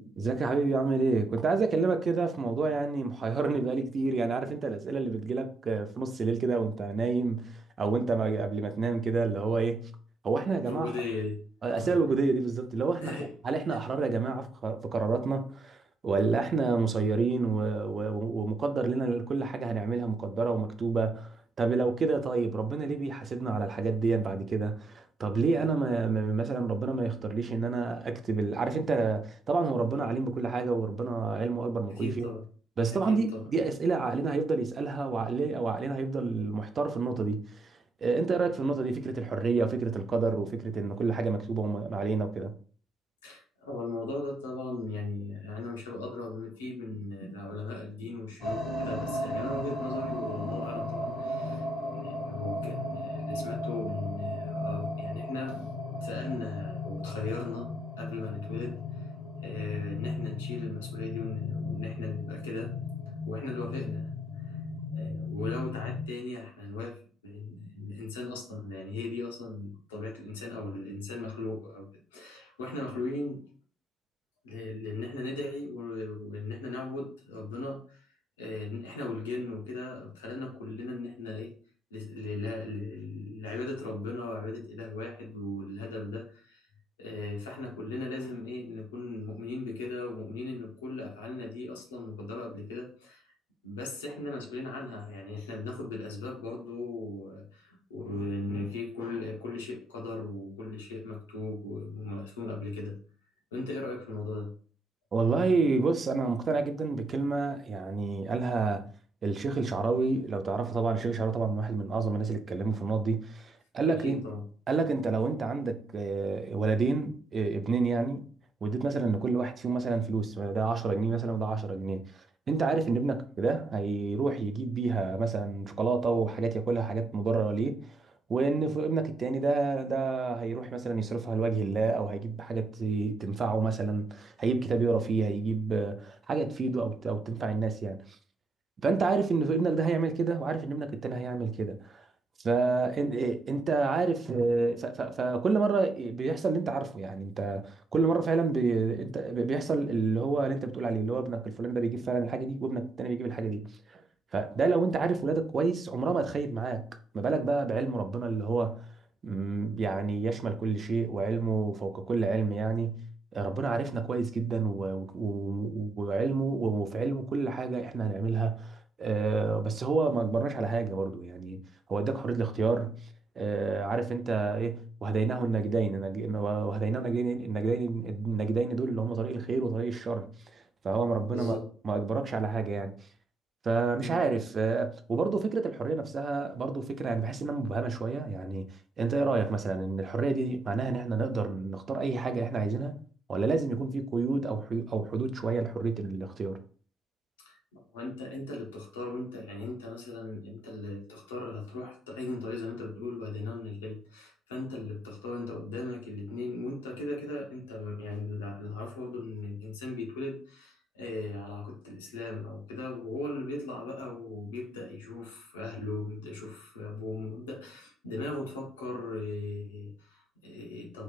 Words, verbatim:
ازيك يا حبيبي؟ عامل ايه؟ كنت عايز اكلمك كده في موضوع يعني محيرني بقالي كتير. يعني عارف انت الاسئله اللي بتجيلك في نص الليل كده وانت نايم، او انت ما- قبل ما تنام كده، اللي هو ايه؟ هو احنا يا جماعه ح- الوجودية دي. الاسئله الوجوديه دي بالظبط، اللي هو احنا ح- هل احنا احرار يا جماعه في ق- في قراراتنا، ولا احنا مسيرين و... و... ومقدر لنا كل حاجه هنعملها مقدره ومكتوبه؟ طب لو كده، طيب ربنا ليه بيحاسبنا على الحاجات دي بعد كده؟ طب ليه انا ما ما- مثلا ربنا ما يختارليش ان انا اكتب ال- عارف انت، طبعا هو ربنا عليم بكل حاجه وربنا علمه اكبر من كل أكيد شيء. طبعا. بس طبعا أكيد دي طبعا. دي اسئله عقلنا هيفضل يسالها، وعقلي وعقلنا هيفضل محتار في النقطه دي. آه، انت ايه رايك في النقطه دي؟ فكره الحريه وفكره القدر وفكره ان كل حاجه مكتوبه وم- علينا وكده. هو الموضوع ده طبعا يعني أنا مش هبقى أدرى من- فيه من علماء الدين والشيوخ وكده، بس يعني أنا وجهة نظري والله أعلم طبعا. هو ك- اللي سمعته من آه، يعني إحنا اتسألنا وتخيرنا قبل ما نتولد، آه، إن إحنا نشيل المسؤولية دي وإن وإن إحنا نبقى كده، وإحنا اللي وافقنا. آه، ولو اتعاد تاني احنا هنوافق، لأن الإنسان أصلا يعني هي دي أصلا طبيعة الإنسان، أو الإنسان مخلوق أو كده. وإحنا مخلوقين ل- لأن إحنا ندعي و- وإن إحنا نعبد ربنا. آه، إن إحنا والجن وكده اتخلقنا كلنا إن إحنا إيه، ل- ل- ل- لعبادة ربنا وعبادة إله واحد والهدف ده. آه، فإحنا كلنا لازم إيه نكون مؤمنين بكده، ومؤمنين إن كل أفعالنا دي أصلا مقدرة قبل كده، بس احنا مسؤولين عنها. يعني احنا بناخد بالاسباب برضو، و- وان في كل كل شيء قدر وكل شيء مكتوب ومقسوم قبل كده. انت ايه رايك في الموضوع ده؟ والله بص، انا مقتنع جدا بكلمه يعني قالها الشيخ الشعراوي، لو تعرفه طبعا. الشيخ الشعراوي طبعا واحد من اعظم الناس اللي اتكلموا في النقط دي. قال لك اكيد ايه؟ طبعا. قال لك انت لو انت عندك آه، ولدين، آه، ابنين يعني، واديت مثلا لكل واحد فيهم مثلا فلوس، ده عشرة جنيه مثلا وده عشرة جنيه. انت عارف ان ابنك ده هيروح يجيب بيها مثلا شوكولاته وحاجات ياكلها، حاجات مضره ليه، وان في ابنك التاني ده ده هيروح مثلا يصرفها لوجه الله، او هيجيب حاجه تنفعه مثلا، هيجيب كتاب يقرا فيه، هيجيب آه، حاجه تفيده او او تنفع الناس يعني. فانت عارف ان في ابنك ده هيعمل كده، وعارف ان ابنك التاني هيعمل كده. فانت عارف، آه، ف- ف- فكل مره بيحصل اللي انت عارفه. يعني انت كل مره فعلا بي... انت بيحصل اللي هو اللي انت بتقول عليه، اللي هو ابنك الفلاني ده بيجيب فعلا الحاجه دي، وابنك التاني بيجيب الحاجه دي. فده لو انت عارف ولادك كويس، عمرها ما تخيب معاك، ما بالك بقى بعلم ربنا اللي هو مم، يعني يشمل كل شيء وعلمه فوق كل علم يعني. ربنا عارفنا كويس جدا و... و... وعلمه، وفي علمه كل حاجة احنا هنعملها. آه، بس هو ما اجبرناش على حاجة برضو يعني. هو اداك حرية الاختيار. آه، عارف انت ايه؟ وهديناه النجدين، نج- وهديناه النجدين النجدين النجدين دول اللي هم طريق الخير وطريق الشر. فهو ربنا ما بالظبط. ما اجبركش على حاجة يعني. فمش مم. عارف. آه، وبرضه فكره الحريه نفسها برضه فكره يعني بحس انها مبهمه شويه يعني. انت ايه رايك مثلا ان الحريه دي معناها ان احنا نقدر نختار اي حاجه احنا عايزينها، ولا لازم يكون في قيود او حي- او حدود شويه لحريه الاختيار؟ وانت انت اللي بتختار، وانت يعني انت مثلا انت اللي بتختار هتروح اي طريق زي ما انت بتقول وهديناه النجدين. فانت اللي بتختار، انت قدامك الاتنين، وانت كده كده انت يعني اللي اعرفه برضه ان الانسان بيتولد آه، على عقيدة الإسلام أو كده، وهو اللي بيطلع بقى وبيبدأ يشوف أهله ويبدأ يشوف أبوه ويبدأ دماغه تفكر. آه، آه، طب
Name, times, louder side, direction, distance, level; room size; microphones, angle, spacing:
voice 1, 0.2-9.9 10.2-10.9 11.6-13.2 13.4-15.8 16.0-21.3 21.6-32.3 32.8-37.7 38.0-42.5 105.1-108.9 109.2-114.2 114.7-118.2 118.6-122.0 122.5-127.8 128.3-138.0 138.8-142.0 142.4-153.6 153.9-154.0 154.3-156.8 157.1-158.8 159.2-163.0 163.3-171.6 171.9-173.0 173.4-182.9 183.6-188.7 189.0-193.0 193.3-196.6, right 4 dB, 45° right, 0.5 m, -29 dB
voice 2, 10.6-11.4 11.8-12.0 13.0-13.3 13.7-13.9 31.9-32.4 32.9-33.5 43.2-55.7 56.0-57.7 58.0-59.1 59.4-62.7 63.2-64.1 64.4-64.6 64.9-73.4 74.4-78.1 78.4-81.5 81.9-86.7 87.0-93.3 93.6-103.0 103.5-104.5 113.9-114.4 181.3-181.6 184.0-184.2 197.4-221.0, left 3 dB, 85° left, 0.9 m, -38 dB
sound 1, 48.4-66.1, left 2 dB, 55° left, 1.1 m, -35 dB
3.1 x 3.1 x 2.5 m
hypercardioid pair, 50°, 0 cm